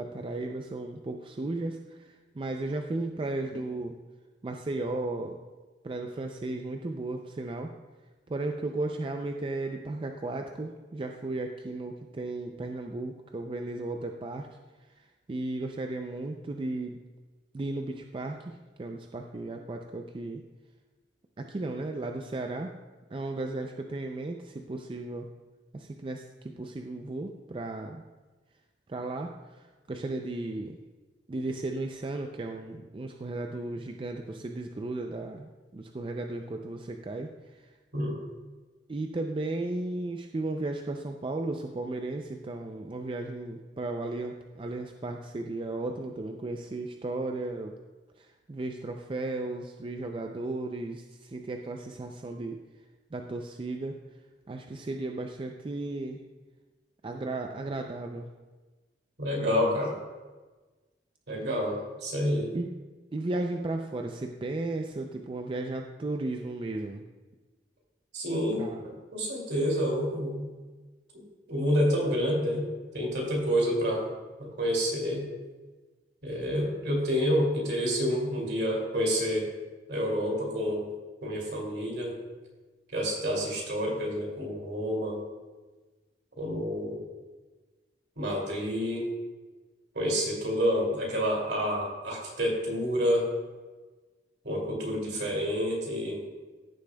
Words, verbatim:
Paraíba são um pouco sujas, mas eu já fui em praias do Maceió, Praia do Francês, muito boa, por sinal. Porém, o que eu gosto realmente é de parque aquático. Já fui aqui no que tem em Pernambuco, que é o Veneza Water Park, e gostaria muito de, de ir no Beach Park, que é um dos parques aquáticos aqui, aqui não, né? Lá do Ceará. É uma das viagens que eu tenho em mente, se possível, assim que, que possível vou para para lá. Gostaria de, de descer no Insano, que é um, um escorregador gigante que você desgruda da, do escorregador enquanto você cai. Hum. E também escolhi uma viagem para São Paulo, eu sou palmeirense, então uma viagem para o Allianz, Allianz Parque seria ótimo também, conhecer história, ver os troféus, ver jogadores, sentir aquela sensação de, da torcida. Acho que seria bastante agra agradável. Legal, cara. Legal. Isso aí. E, e viagem para fora, você pensa, tipo, uma viagem a turismo mesmo? Sim, Pra- com certeza. O, o mundo é tão grande, né? Tem tanta coisa para conhecer. É, eu tenho interesse em um, um dia conhecer a Europa com, com minha família, que é as cidades históricas, né? Como Roma, como Madrid, conhecer toda aquela a arquitetura, uma cultura diferente.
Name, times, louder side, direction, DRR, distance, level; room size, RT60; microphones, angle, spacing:
voice 1, 0.0-4.0 4.4-5.4 5.8-7.7 8.3-14.5 15.0-17.0 17.5-20.4 21.4-22.7 23.1-25.3 25.7-28.0 28.9-30.8 31.3-37.7 38.9-47.7 48.2-52.6 53.1-54.0 54.5-56.2 57.0-58.3 59.4-59.8 62.5-62.7 63.1-67.0 68.5-68.9, right 2 dB, 30° right, 4 dB, 0.4 m, -35 dB
voice 2, 59.2-59.9 61.3-62.5 68.1-70.5 71.5-74.1 74.6-75.3 76.2-79.5 79.9-80.9 81.2-82.1 82.9-85.2 86.4-87.0 88.2-89.0 89.9-93.2 94.4-96.2, equal, 65° right, -2 dB, 2.5 m, -28 dB
14.5 x 6.9 x 2.2 m, 1.3 s
head